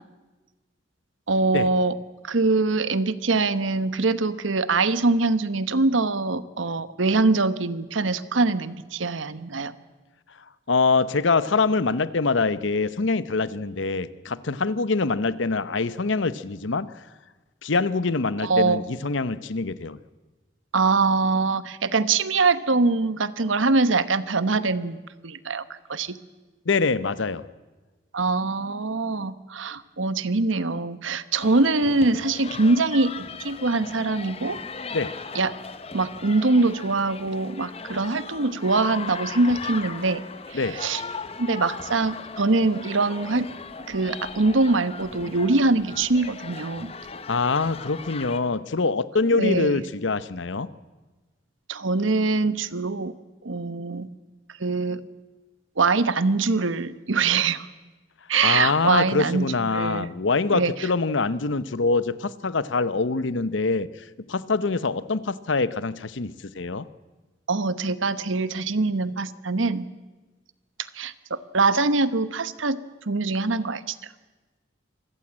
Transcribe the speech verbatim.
네. 어 그 엠비티아이는 그래도 그 I 성향 중에 좀 더 어 외향적인 편에 속하는 엠비티아이 아닌가요? 어 제가 사람을 만날 때마다 이게 성향이 달라지는데 같은 한국인을 만날 때는 I 성향을 지니지만 비한국인을 만날 때는 E 어. 성향을 지니게 돼요. 아 약간 취미 활동 같은 걸 하면서 약간 변화된 부분인가요? 그것이? 네네. 맞아요. 아. 어 재밌네요. 저는 사실 굉장히 액티브한 사람이고 네. 야 막 운동도 좋아하고 막 그런 활동도 좋아한다고 생각했는데 네. 근데 막상 저는 이런 활 그 아 운동 말고도 요리하는 게 취미거든요. 아 그렇군요. 주로 어떤 요리를 네. 즐겨 하시나요? 저는 주로 어 그 와인 안주를 요리해요. 아 와인 그러시구나. 안주를 와인과 네. 곁들여 먹는 안주는 주로 이제 파스타가 잘 어울리는데 파스타 중에서 어떤 파스타에 가장 자신 있으세요? 어 제가 제일 자신 있는 파스타는 저 라자냐도 파스타 종류 중에 하나인 거 아시죠?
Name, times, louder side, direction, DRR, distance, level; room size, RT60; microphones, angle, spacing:
voice 1, 1.3-1.9 2.2-9.7 18.4-18.8 20.7-25.0 25.2-25.6 25.9-26.2 28.1-33.1 33.4-34.6 35.3-35.5 35.9-40.2 40.5-41.0 41.4-43.5 43.9-46.9 49.3-49.8 51.7-53.1 53.4-54.1 54.6-55.0 55.8-57.7 58.3-59.5 59.7-60.1 60.5-60.9 67.5-69.9 70.9-72.8 73.1-74.0, right 3 dB, 80° right, 14 dB, 1.1 m, -23 dB
voice 2, 10.7-16.9 17.6-20.0 26.7-27.4 34.9-35.1 40.5-40.8 47.3-50.7 58.4-63.9 64.3-66.8, left 4 dB, 75° left, 16 dB, 0.8 m, -24 dB
sound 1, 31.4-48.4, left 4 dB, 30° left, 0.8 m, -38 dB
26.0 x 15.0 x 8.7 m, 1.2 s
head